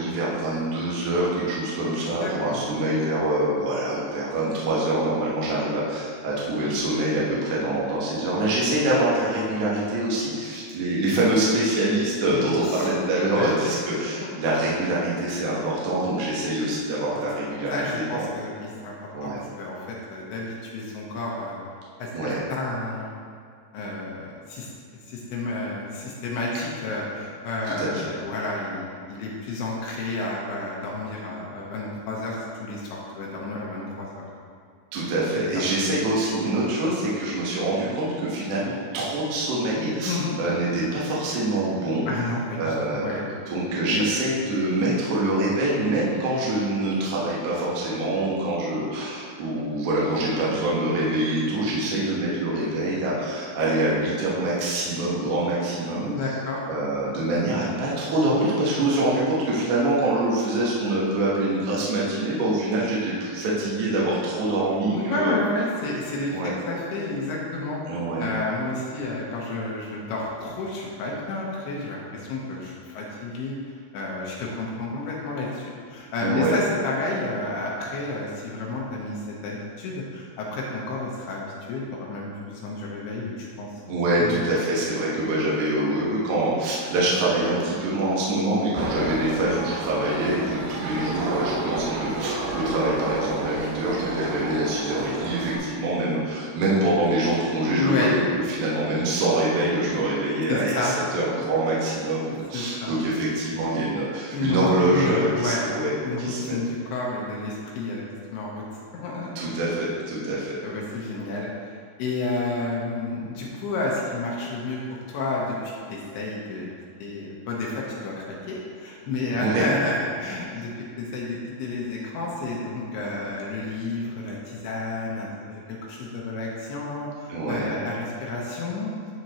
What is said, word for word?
Vers vingt-deux heures, quelque chose comme ça. J'aurai un sommeil vers, heu, voilà, vers vingt-trois heures. Normalement, j'arrive à à trouver le sommeil à peu près dans dans ces heures-là. J'essaie d'avoir de la régularité aussi. Les les fameux spécialistes dont on parlait tout à l'heure disent que la régularité, c'est important, donc j'essaye aussi d'avoir de la Ouais, je régularité pense dans que oui, c'est important ouais. parce qu'en fait, heu, d'habituer son corps, heu, à Ouais. certains, heu, syst système, heu, systématiques, heu Tout à heu, fait. voilà, il il est plus ancré à, voilà, dormir à vingt-trois heures si tous les soirs tu vas dormir à vingt-trois heures. Tout à fait et j'essaye aussi une autre chose, c'est que je me suis rendu compte que finalement trop de sommeil, Mmh mh. heu, n'était pas forcément bon. Ah non, pas du tout, ouais. Heu, donc j'essaie de mettre le réveil même quand je ne travaille pas forcément ou quand je ou voilà, quand j'ai pas besoin de me réveiller tôt, j'essaye de mettre le réveil à allez, à huit heures maximum, grand maximum, D'accord. heu, de manière à pas trop dormir. Parce que je me suis rendu compte que finalement quand je faisais ce qu'on, heu, peut appeler une grasse matinée, bah, au final, j'étais plus fatigué d'avoir trop dormi Ouais, ouais, que ouais, c'est c'est l'effet ouais. que ça fait, exactement. Ouais. Heu, moi aussi, heu, quand je je dors trop, je suis pas bien après, j'ai l'impression que je suis fatigué, heu, je te comprends complètement là-dessus. Heu, mais ça, Ouais. c'est pareil, heu, après, heu, si vraiment tu as mis cette habitude, après ton corps, il sera habitué, tu auras même plus besoin du réveil, je pense. Ouais, tout à fait. C'est vrai que moi, j'avais, heu, quand là, je travaille un petit peu moins en ce moment, mais quand j'avais des phases où je travaillais, que tous les jours, je commençais le le travail, par exemple, à huit heures, je m'étais réveillé à six heures et demie. Effectivement, même même pendant mes jours de congé, je Ouais. le finalement, même sans réveil, je me réveillais, C'est allez, ça. sept heures grand maximum. C'est ça. Donc effectivement, il y a une Une une horloge, routine, heu, qui ouais, se ouais, une qui se routine met. du corps et de l'esprit, heu, qui se met en route. Tout à fait, tout à fait. Ah bah, c'est génial et hem, du coup, heu, ce qui marche le mieux pour toi depuis que tu essayes d'éviter bon, des fois, tu dois craquer, mais heu, Ouais. depuis que tu essayes d'éviter les écrans, c'est donc heu, le livre, la tisane, heu, quelque chose de relaxant, heu, Ouais. la respiration?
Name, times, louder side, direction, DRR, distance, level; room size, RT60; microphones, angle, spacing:
voice 1, 0.0-18.2 19.1-19.4 22.1-22.4 27.8-28.0 34.9-42.0 42.6-43.1 43.5-56.1 56.7-65.4 66.3-66.5 67.9-68.3 76.2-76.6 83.9-98.2 98.5-105.9 106.2-106.6 109.1-110.6 119.3-119.6 127.3-127.7, right 1 dB, 65° right, -6 dB, 2.0 m, -25 dB
voice 2, 2.2-2.6 12.3-12.9 13.3-13.7 14.2-14.3 17.1-17.2 17.7-19.0 19.2-21.6 22.0-23.1 23.7-24.7 25.1-34.1 35.3-35.6 40.0-40.4 42.1-43.4 56.0-56.6 64.9-67.8 68.2-83.7 84.2-84.4 97.8-98.1 100.5-100.9 102.5-102.9 104.3-105.7 106.0-108.0 108.3-109.3 110.6-114.8 115.1-116.7 117.0-128.9, left 2 dB, 75° left, -3 dB, 2.7 m, -30 dB
sound 1, 88.8-95.6, right 3 dB, 85° right, 1.9 m, -31 dB
12.5 x 4.3 x 2.9 m, 2.3 s
omnidirectional pair, 4.9 m